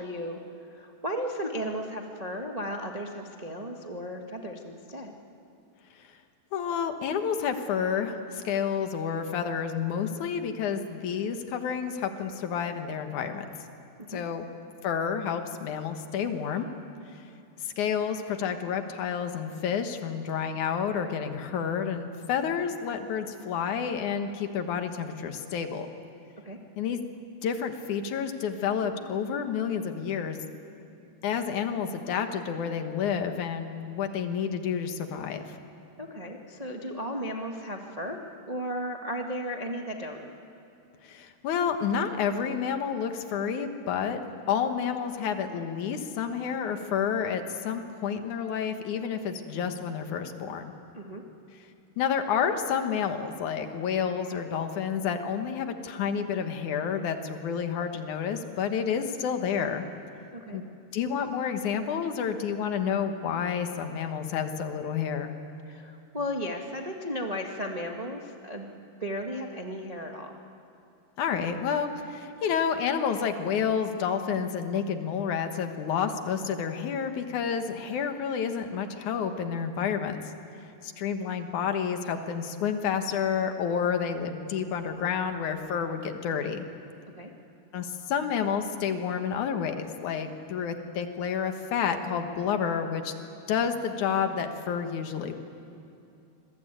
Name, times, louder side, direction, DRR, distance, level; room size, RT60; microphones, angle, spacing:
voice 1, 0.0-5.1 14.0-14.2 26.4-26.6 36.0-38.2 38.5-40.2 50.9-51.2 60.3-60.6 65.7-68.7 69.0-70.4 87.2-87.3, equal, 80° right, 2 dB, 0.3 m, -35 dB
voice 2, 6.5-13.5 14.1-14.4 14.8-16.7 17.8-25.9 26.8-27.0 27.4-30.4 31.2-35.5 41.0-44.2 44.5-50.7 52.0-59.8 60.5-60.6 60.9-65.3 71.2-80.2 80.8-86.7 87.7-93.1 93.5-95.4, left 7 dB, 70° left, 7 dB, 2.7 m, -29 dB
26.0 x 22.5 x 9.1 m, 2.6 s
omnidirectional pair, 3.7 m